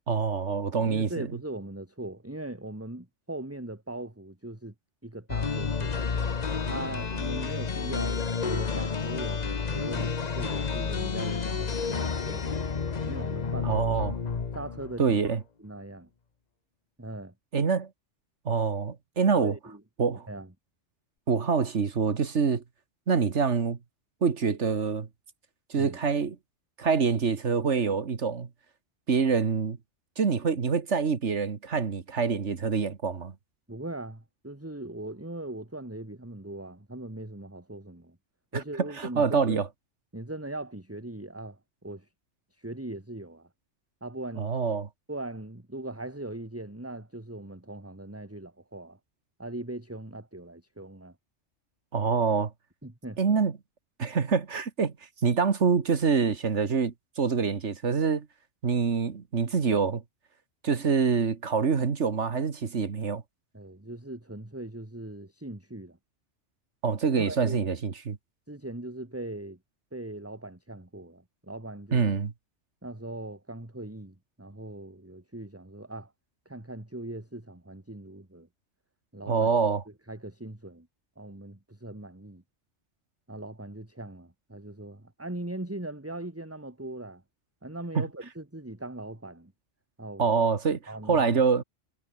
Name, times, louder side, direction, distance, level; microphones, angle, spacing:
voice 1, 0.1-1.3 13.6-14.2 15.0-15.4 17.5-17.9 18.5-19.6 20.0-20.3 21.3-22.6 23.1-23.8 24.2-25.1 25.7-26.4 26.8-28.5 29.1-29.8 30.2-33.3 38.5-38.6 39.0-39.7 44.4-44.9 51.9-52.5 53.2-53.5 54.0-54.9 55.2-58.3 58.6-60.0 60.6-63.2 66.8-68.2 71.9-72.3 79.3-79.8 88.0-88.1 90.2-90.8 91.1-91.6, right 5 dB, 75° right, 1.9 m, -25 dB
voice 2, 0.8-4.7 5.0-6.0 6.7-13.8 14.5-15.3 15.6-16.1 17.0-17.3 19.4-19.8 20.3-20.5 25.8-26.0 33.7-38.2 38.5-39.6 40.1-42.1 42.6-43.5 44.0-44.5 45.1-49.0 49.4-51.2 52.0-52.1 52.8-53.2 63.5-66.0 67.2-67.7 68.5-69.6 69.9-72.1 72.8-76.1 76.5-78.5 79.1-79.5 80.1-80.9 81.2-82.4 83.3-87.2 87.6-89.5 90.0-90.3 90.9-91.3, right 1 dB, 10° right, 2.0 m, -40 dB
sound 1, 5.3-15.1, left 5 dB, 40° left, 1.1 m, -30 dB
omnidirectional pair, 1.2 m